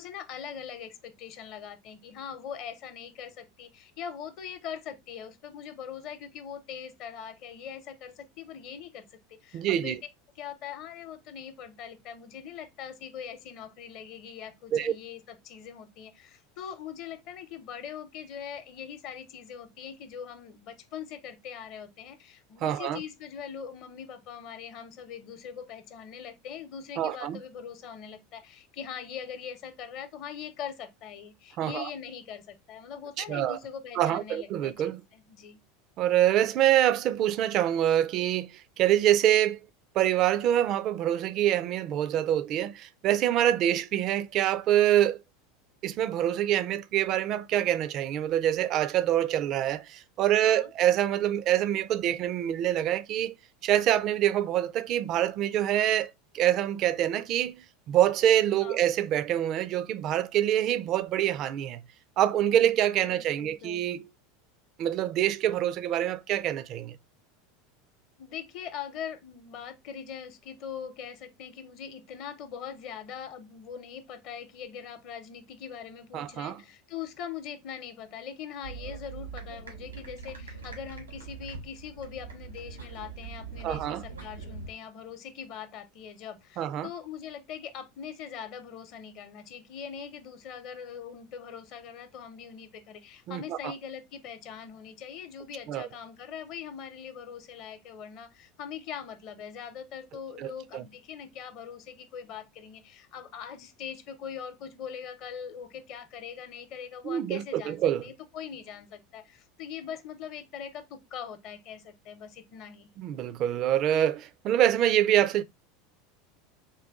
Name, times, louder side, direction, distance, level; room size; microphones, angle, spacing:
voice 1, 0.0-10.0 10.4-34.7 35.1-35.6 50.3-50.7 58.6-58.8 63.0-63.8 68.2-112.9, left 8 dB, 50° left, 0.8 m, -42 dB
voice 2, 9.5-10.0 14.7-14.9 22.6-23.0 27.0-27.4 31.6-31.9 33.2-33.6 34.0-35.0 36.0-39.6 39.9-45.2 45.8-53.3 53.6-61.8 62.2-64.0 64.8-67.0 76.1-76.6 83.6-84.0 86.6-86.9 93.3-93.7 95.7-95.9 100.4-100.8 107.0-108.0 113.0-115.4, right 11 dB, 45° right, 0.4 m, -25 dB
sound 1, 78.6-84.7, right 5 dB, 90° right, 1.2 m, -42 dB
3.9 x 2.2 x 3.6 m
figure-of-eight pair, 80°, 0 cm